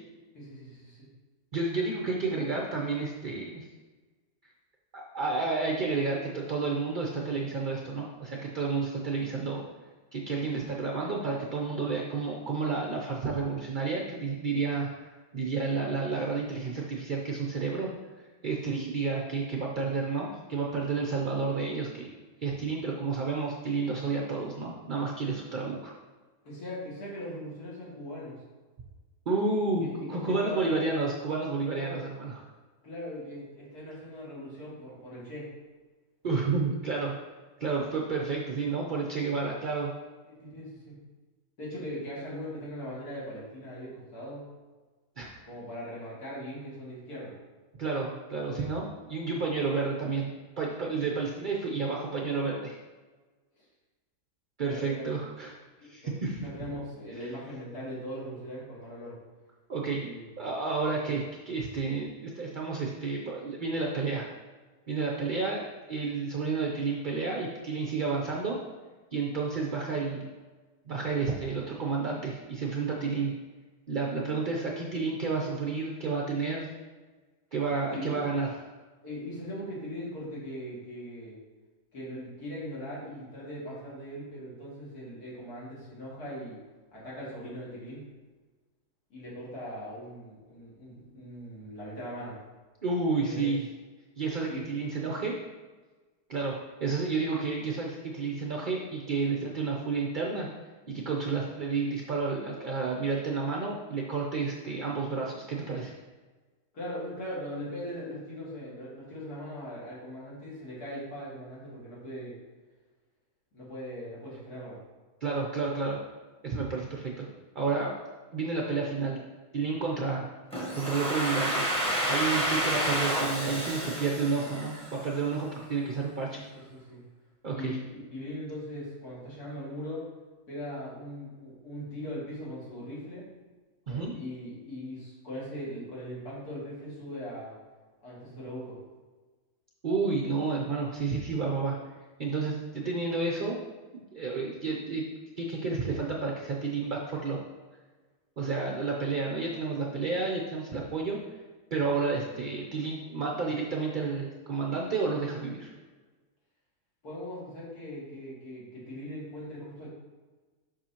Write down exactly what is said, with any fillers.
Sí, sí, sí, sí, sí. Yo, yo digo que hay que agregar también este, a- a- hay que agregar que to- todo el mundo está televisando esto, ¿no? O sea, que todo el mundo está televisando que, que alguien le está grabando para que todo el mundo vea cómo, cómo la, la farsa revolucionaria, que di- diría, diría la, la, la gran inteligencia artificial que es un cerebro, este, di- diga que, que va a perder, ¿no? Que va a perder el salvador de ellos, que es Tilín, pero como sabemos, Tilín los odia a todos, ¿no? Nada más quiere su trabuco. Que sea, que sea que los revolucionarios sean cubanos y Uh, que, y cu- que estén cubanos ahora, bolivarianos, cubanos bolivarianos, claro, hermano. claro, y que estén haciendo una revolución por, por el Che. Uh, claro, claro, fue perfecto, sí, ¿no? Por el Che Guevara, claro. Sí, sí, sí, sí, sí. De hecho, que, que haya algunos que tengan la bandera de Palestina ahí al costado, como para remarcar bien que son de izquierda. Claro, claro, sí, ¿no? Y un, y un pañuelo verde también. Pa- pa- el de Palestina y, fu- y abajo pañuelo verde. Dale, dale, Perfecto. listo. Ya tenemos eh, la imagen mental de todos los revolucionarios para mandarlos. Ok, Y a- ahora que, que, este, est- estamos, este, va- viene la pelea. Viene la pelea, el sobrino de Tilín pelea y Tilín sigue avanzando y entonces baja el, baja el, este, el otro comandante y se enfrenta a Tilín. La, la pregunta es, aquí Tilín, ¿qué va a sufrir? ¿Qué va a tener? ¿Qué va, qué va a Tilín, ganar? eh, imaginemos que Tilín corte que, que, que lo quiera ignorar y trate de pasar de él, pero entonces el, el comandante se enoja y ataca al sobrino de Tilín y le corta un, un- un- un- la mitad de la mano. Uy, sí. Entonces, Y eso hace que y, Tilín se enoje. Claro, eso es- yo digo que, que eso hace que Tilín se enoje y que desate una furia interna y que con su láser le dé un disparo al, al- al almirante en la mano y le corte este, ambos brazos. ¿Qué te parece? claro, claro, cuando le pega le- los tiros, en- los, los tiros en la mano al, al comandante, se le cae la espada al comandante porque no puede, no puede, no puede sostenerla. Claro, claro, claro. Eso me parece perfecto. Ahora viene la pelea final. Tilín contra, contra el otro almirante. Ahí, ¿quién que va a perder, Tilín? Me imagino que pierde un ojo, ¿no? Va a perder un ojo porque tiene que usar parche. Sí, sí, sí. Ok. Y, y Tilín entonces, cuando está llegando al muro, pega un, un- un tiro al piso con su rifle Ujú. y, y s- con ese, con el impacto del rifle sube a, a donde está su trabuco. Uy, no, hermano. Sí, sí, sí, va, va, va. Entonces, ya teniendo eso, eh, ya- eh, ¿qué, qué crees que le falta para que sea Tilín back for Love? O sea, la, la pelea, ¿no? Ya tenemos la pelea, ya tenemos el apoyo, pero ahora este Tilín mata directamente al comandante o lo deja vivir. Podemos hacer que, que, que, que Tilín encuentre justo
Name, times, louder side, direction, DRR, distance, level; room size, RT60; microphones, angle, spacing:
voice 1, 0.3-1.0 26.4-28.4 29.8-30.9 31.7-32.0 32.8-35.5 40.2-41.0 41.6-44.4 45.4-47.4 53.6-53.7 54.6-55.1 55.8-56.1 56.4-59.2 59.9-60.5 77.9-78.3 79.0-81.4 81.9-86.6 86.9-88.1 89.1-92.4 93.2-93.5 94.5-94.6 106.7-112.4 113.5-114.8 126.3-127.0 127.5-130.1 130.5-133.2 133.9-137.6 138.0-138.8 157.0-159.9, equal, 70° left, -7 dB, 2.6 m, -40 dB
voice 2, 1.5-3.6 4.9-9.6 10.1-14.9 15.3-17.9 18.4-22.1 22.4-25.9 29.3-32.4 36.2-37.1 37.6-39.9 45.2-45.5 47.8-50.3 50.6-52.8 54.6-55.5 55.8-56.5 59.7-60.0 60.4-64.3 64.9-68.6 69.1-70.3 70.8-73.3 73.9-76.7 77.5-78.5 92.8-93.7 94.2-95.4 96.3-96.5 96.8-100.5 100.9-105.9 115.2-116.0 116.4-117.3 117.5-117.9 118.3-119.2 119.5-120.3 120.8-121.6 122.1-126.4 127.4-127.7 133.9-134.1 139.8-141.8 142.2-143.6 143.9-145.0 145.4-147.4 148.4-151.2 151.7-155.7, right 4 dB, 55° right, -1 dB, 0.5 m, -31 dB
Domestic sounds home sounds, 120.5-125.3, equal, 5° left, 0.8 m, -30 dB
7.5 x 5.6 x 2.9 m, 1.3 s
omnidirectional pair, 1.7 m